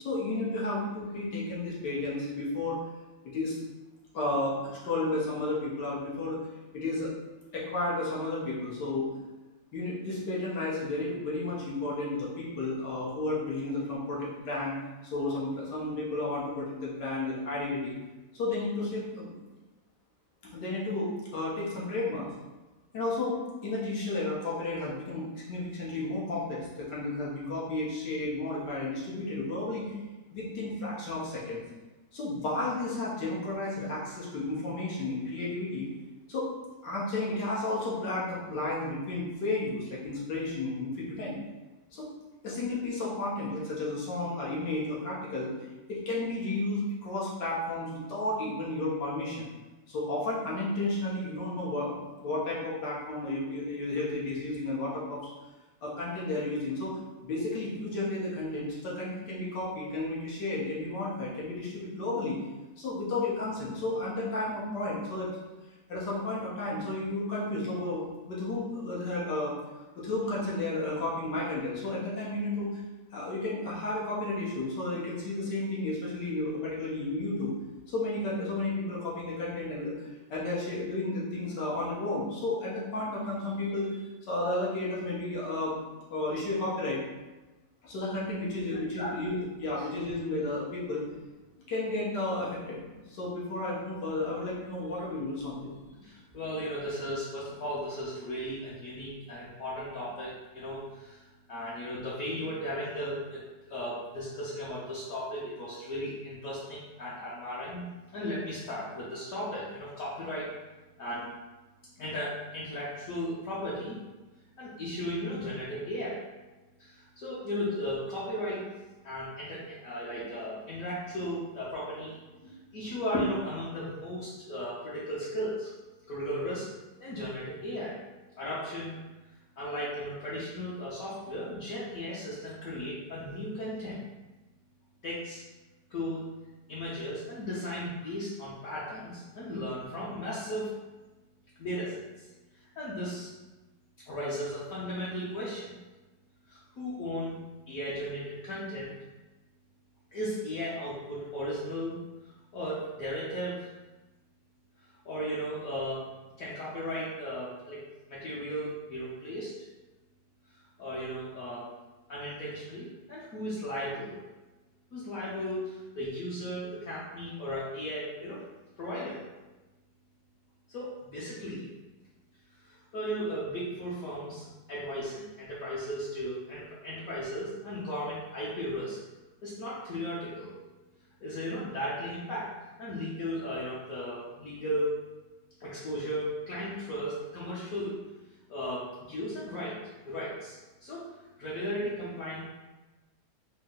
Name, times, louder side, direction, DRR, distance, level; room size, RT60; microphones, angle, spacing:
voice 1, 0.0-2.8 3.2-3.6 4.1-6.4 6.7-7.1 7.5-9.1 9.7-14.8 15.0-17.9 18.3-19.3 20.4-22.3 22.9-30.0 30.3-31.6 32.1-35.9 36.3-36.5 36.8-41.4 41.9-42.1 42.4-45.5 45.9-49.5 49.9-51.9 52.2-55.2 55.8-56.9 57.2-62.4 62.8-65.3 65.9-69.5 70.0-72.8 73.1-77.5 77.9-87.0 87.8-91.0 91.7-92.8 93.1-95.7, left 2 dB, 85° left, -6 dB, 1.7 m, -32 dB
voice 2, 95.9-101.2 101.5-103.4 103.7-107.8 108.1-110.5 111.0-111.3 112.0-114.0 114.6-116.2 116.8-118.6 119.0-125.7 126.1-126.7 127.0-127.9 128.4-129.0 129.6-134.0 135.0-135.4 135.9-136.3 136.7-140.7 141.6-142.3 142.5-143.3 144.1-145.8 146.5-147.4 147.7-148.9 150.1-153.7 155.0-156.0 156.4-157.8 158.1-159.7 160.8-161.7 162.1-164.2 164.9-168.4 168.8-169.2 170.7-171.6 172.6-179.0 179.4-180.5 181.2-182.5 182.8-184.9 185.6-187.9 188.5-191.0 191.4-192.4, equal, 60° left, -8 dB, 1.1 m, -36 dB
4.4 x 2.1 x 3.7 m, 1.1 s
omnidirectional pair, 1.8 m